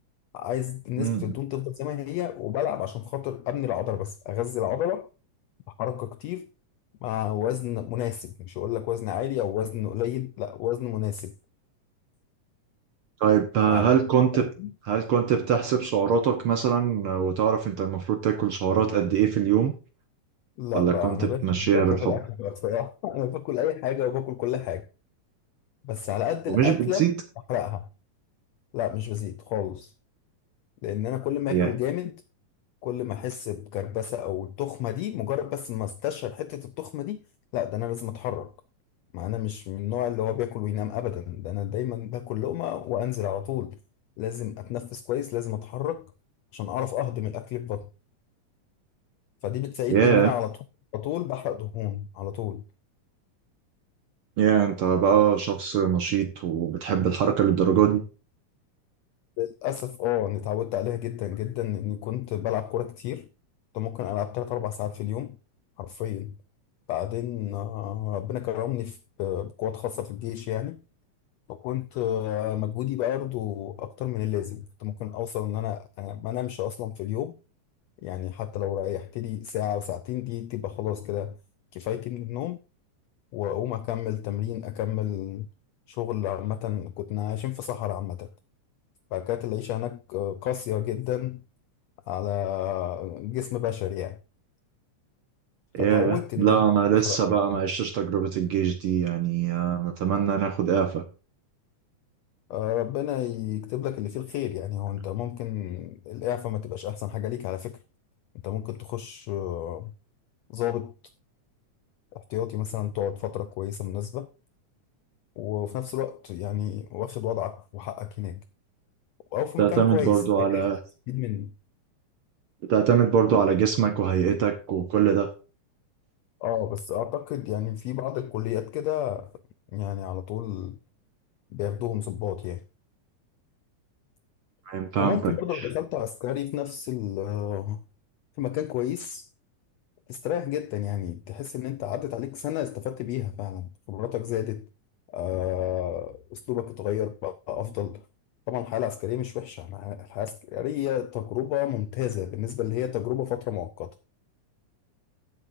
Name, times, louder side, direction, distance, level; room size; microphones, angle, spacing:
voice 1, 0.3-5.1 5.8-6.5 7.0-11.3 13.7-13.9 14.4-14.7 20.6-24.9 25.8-27.1 27.5-27.9 28.7-29.9 30.8-32.1 32.8-37.2 37.5-38.5 39.1-43.8 44.2-46.1 46.5-47.9 49.4-50.6 50.9-52.6 59.4-63.3 63.7-65.4 65.8-66.3 66.9-70.8 71.5-77.3 78.0-81.3 81.7-82.6 83.3-85.5 85.9-88.3 89.1-91.4 92.1-94.2 95.8-97.2 102.5-107.8 108.4-109.9 110.5-110.9 112.1-114.3 115.4-118.4 119.3-120.6 121.1-121.5 126.4-129.3 129.7-130.8 131.5-132.6 135.0-137.8 138.4-139.3 140.1-144.7 145.1-148.0 148.5-153.9, left 12 dB, 80° left, 1.5 m, -30 dB
voice 2, 1.0-1.3 13.2-14.5 14.9-19.7 20.7-22.1 26.5-27.1 31.5-31.7 49.9-50.3 54.4-58.0 95.7-101.0 119.6-120.8 122.6-125.3 134.7-135.7, right 8 dB, 70° right, 1.3 m, -23 dB
17.0 x 7.5 x 2.6 m
omnidirectional pair, 3.6 m